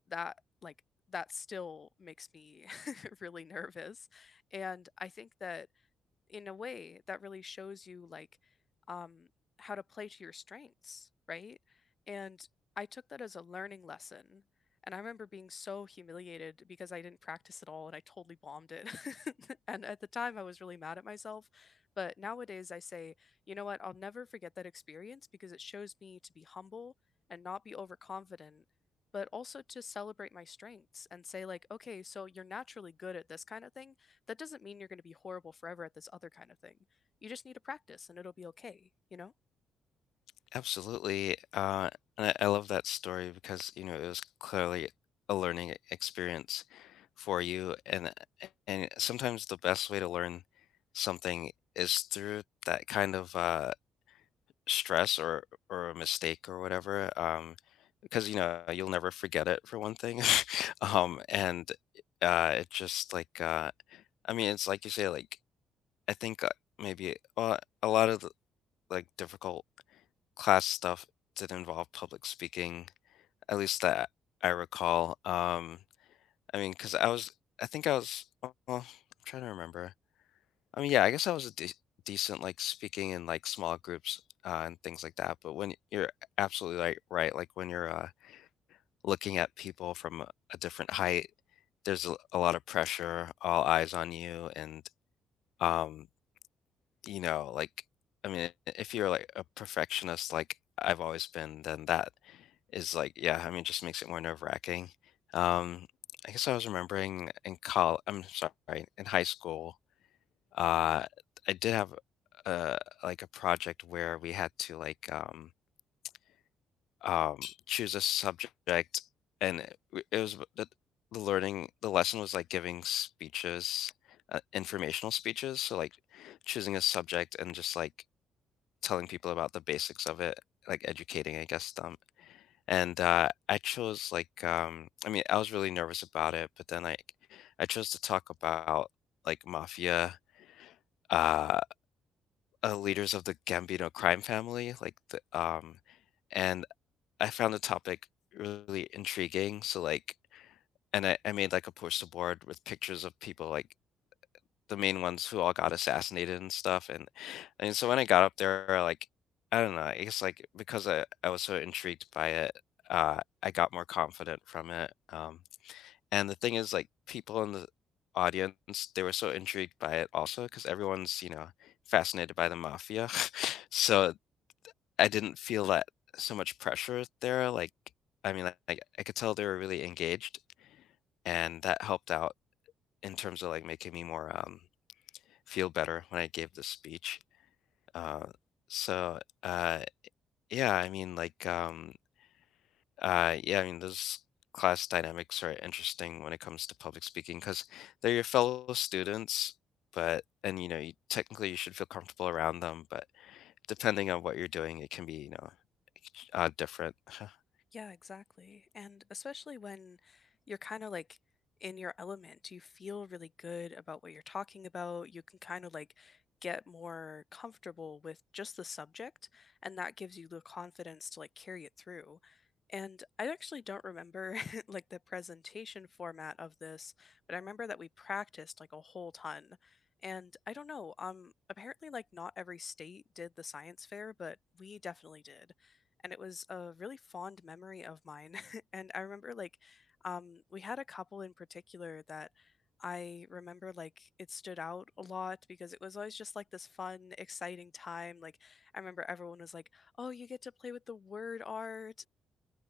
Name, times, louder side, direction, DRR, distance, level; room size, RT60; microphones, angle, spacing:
voice 1, 1.1-5.7 6.3-8.3 8.9-9.3 9.6-11.8 12.1-12.5 12.8-14.4 14.8-26.9 27.3-28.6 29.1-36.7 37.2-39.3 207.7-211.2 211.6-222.4 222.7-242.5 242.8-252.1, left 6 dB, 30° left, 2.0 m, -44 dB
voice 2, 40.5-41.9 42.2-44.9 45.3-48.1 48.4-50.4 50.9-53.8 54.7-55.4 55.7-57.5 58.1-61.8 62.2-65.3 66.1-66.5 66.8-68.3 68.9-69.6 70.4-71.0 71.4-72.9 73.5-74.1 74.4-75.8 76.5-77.3 77.6-79.0 79.3-79.9 80.8-81.7 82.1-86.1 86.4-88.4 89.0-91.3 91.8-94.8 95.6-96.1 97.0-97.7 98.2-100.4 100.8-102.4 102.7-104.9 105.3-105.9 106.2-109.7 110.5-111.1 111.4-112.0 112.4-115.5 117.0-119.0 119.4-120.7 121.1-123.9 124.3-127.9 128.8-130.4 130.6-132.4 132.7-137.0 137.3-138.9 139.2-140.2 140.6-140.7 141.1-141.7 142.6-145.8 146.3-146.7 147.2-148.0 148.3-150.0 150.3-150.5 150.9-153.6 154.7-159.0 159.5-162.5 162.9-165.4 165.6-167.7 168.1-174.2 175.0-175.8 176.1-177.7 178.2-178.8 179.2-180.3 181.2-182.3 183.0-184.6 185.5-187.2 187.9-188.3 188.7-189.9 190.5-191.9 193.0-194.2 194.5-199.5 199.9-203.5 203.8-205.5 206.1-207.3, left 13 dB, 80° left, 0.4 m, -33 dB
open air
cardioid pair, 175°, 0 cm